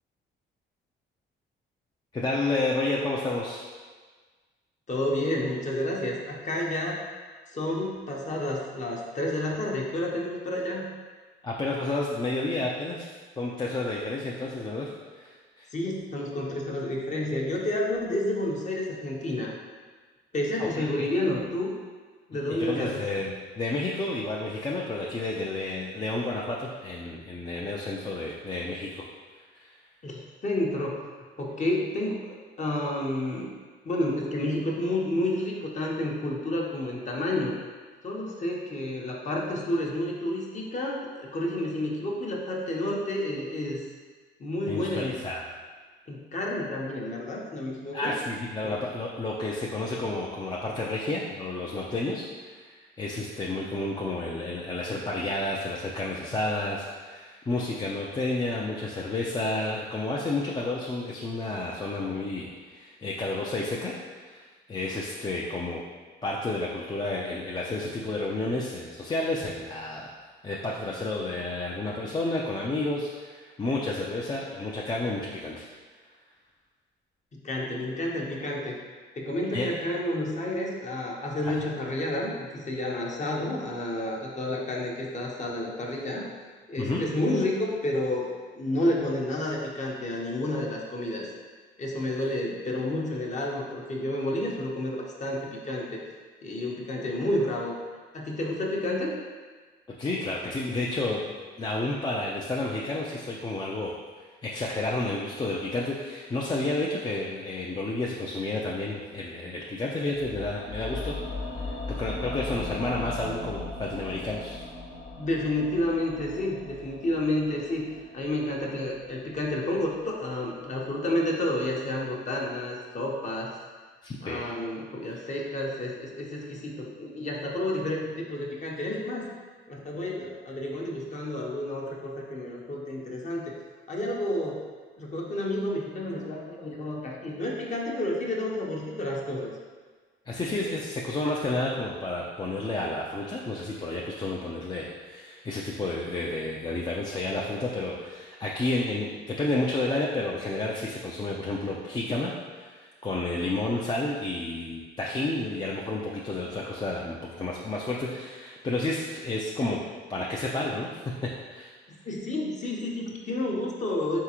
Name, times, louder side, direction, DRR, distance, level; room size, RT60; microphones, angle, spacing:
voice 1, 2.1-3.7 11.4-15.7 20.6-21.1 22.5-29.1 29.5-29.7 44.7-45.5 47.9-65.8 66.2-70.1 70.4-75.7 79.5-79.7 81.4-81.6 86.8-87.0 100.0-101.2 101.6-111.2 111.5-111.7 112.0-114.6 124.0-124.6 125.0-125.2 140.3-159.8 160.1-161.7, left 2 dB, 20° left, -3 dB, 0.4 m, -31 dB
voice 2, 4.9-7.0 7.5-10.9 15.7-19.5 20.3-21.7 22.3-23.0 30.0-31.0 31.4-33.5 33.8-37.5 38.0-43.9 44.4-45.1 46.1-48.1 48.6-48.8 77.3-78.8 79.2-86.3 86.7-91.3 91.8-96.0 96.4-97.7 98.1-99.2 115.2-117.9 118.1-123.5 124.2-129.3 129.7-133.5 133.9-134.6 135.0-139.5 162.1-164.2, left 1 dB, 40° left, -2 dB, 0.8 m, -30 dB
sound 1, 110.1-120.2 120.5-120.6, left 2 dB, 70° left, 0.9 m, -38 dB
4.0 x 3.6 x 2.9 m, 1.4 s
cardioid pair, 90°, 20 cm